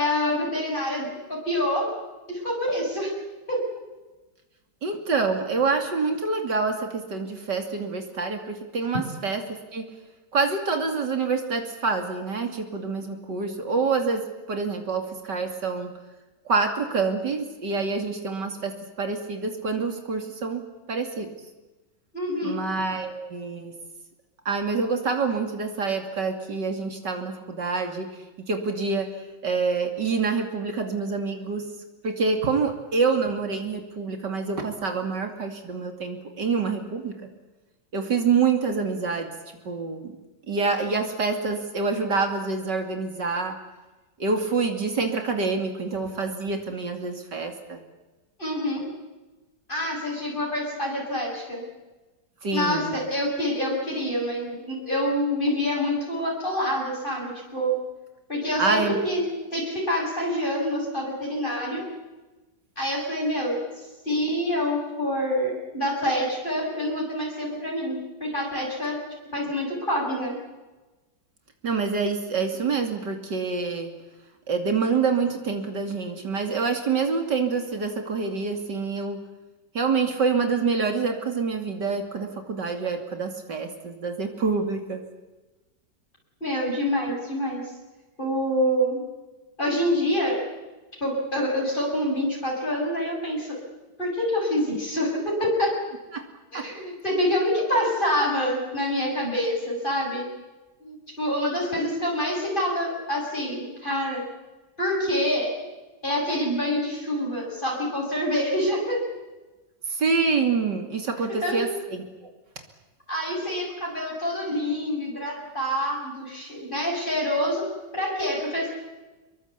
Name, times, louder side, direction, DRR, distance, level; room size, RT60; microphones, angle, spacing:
voice 1, 0.0-1.9 2.3-3.1 3.5-3.6 22.1-22.6 48.4-48.8 49.7-51.6 52.5-57.7 58.3-59.2 59.5-61.8 62.8-63.6 64.1-69.0 69.3-70.4 86.4-87.6 88.2-89.0 89.6-90.4 91.0-93.6 94.0-95.7 96.5-100.3 100.8-104.2 104.8-105.5 106.0-109.0 111.2-111.7 113.1-117.6 117.9-118.7, equal, 25° left, -2 dB, 6.9 m, -26 dB
voice 2, 4.8-9.9 10.3-15.9 16.4-20.6 20.9-21.3 22.4-23.7 24.4-31.7 32.0-37.3 37.9-39.3 39.6-40.2 40.5-43.6 44.2-47.8 52.4-53.0 58.6-59.0 71.6-73.9 74.5-79.2 79.7-85.0 96.1-96.3 96.5-96.7 109.9-112.3, right 4 dB, 70° right, 5 dB, 3.3 m, -26 dB
26.0 x 23.0 x 8.4 m, 1.2 s
omnidirectional pair, 1.9 m